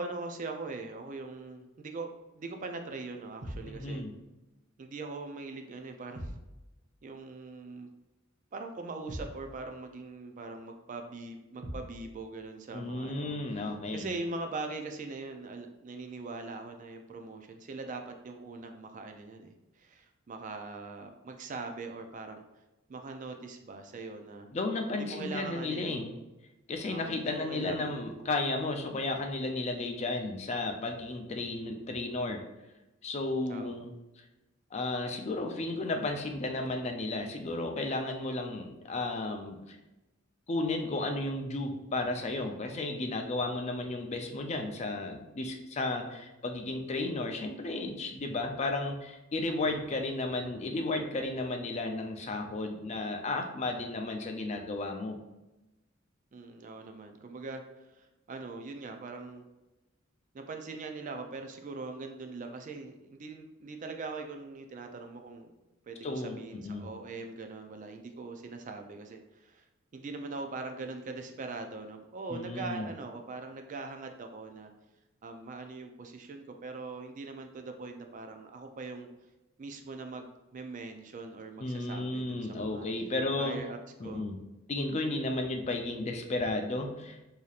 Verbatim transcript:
Ano kasi ako, eh, ako yung hindi ko hindi ko pa na-try yun 'no, actually kasi Mm. hindi ako mahilig ano, eh, parang yung parang kumausap or parang maging parang magpabi magpabibo gano'n sa mga ano. Hmm, okey. Kasi yung mga bagay kasi na yun al naniniwala ako na yung promotion sila dapat yung unang maka-ano niyan, eh, maka magsabi or parang maka-notice ba sa'yo na Though hindi mo napansin na kailangang nila, anuhin. eh, kasi Oo, nakita hindi na mo nila na kailangang kaya mo so kaya ka nila nilagay diyan sa pagiging train trainor. So, Oo. ah, siguro feeling ko napansin ka naman na nila siguro kailangan mo lang, um, kunin kung ano yung due para sa'yo kasi ginagawa mo naman yung best mo diyan sa dis sa pagiging trainor siyempre 'di ba parang i-reward ka rin naman i-reward ka rin naman nila ng sahod na aakma din naman sa ginagawa mo. Mm, oo naman. Kumbaga ano, yun nga parang napansin nga nila ako pero siguro hanggang dun lang kasi hindi hindi talaga ako kung yung tinatanong mo kung puwede ko So sabihin sa mm. O-M gano'n, wala, hindi ko sinasabi kasi hindi naman ako parang gano'n kadesperado 'no. Oo, Mm. nag-aano ako, parang naghahangad ako na, um, maano yung posisyon ko pero hindi naman to the point na parang ako pa yung mismo na magme-mention or magsasabi dun Hmm, sa mga okey pero higher ups ko. mm, tingin ko hindi naman yun pagiging desperado.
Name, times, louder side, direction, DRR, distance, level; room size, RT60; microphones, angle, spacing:
voice 1, 0.0-4.0 4.8-6.3 7.0-7.9 8.5-13.4 13.9-22.4 22.9-24.5 24.9-26.0 26.9-28.0 33.5-33.8 56.3-59.4 60.3-65.5 65.9-69.6 69.9-74.7 75.2-79.1 79.6-82.9 83.4-84.3, right 3 dB, 40° right, 5 dB, 0.4 m, -41 dB
sound 1, 3.4-3.8 6.1-6.5 9.1-9.4 11.6-12.0, equal, 55° right, 0.8 m, -40 dB
voice 2, 3.8-4.1 12.7-14.1 24.5-26.1 26.7-32.4 33.0-33.9 34.7-39.8 40.5-55.2 66.0-66.9 72.3-72.9 81.6-83.6 84.0-84.4 84.7-87.2, left 2 dB, 30° left, 4 dB, 0.4 m, -33 dB
4.8 x 2.8 x 2.4 m, 1.0 s
head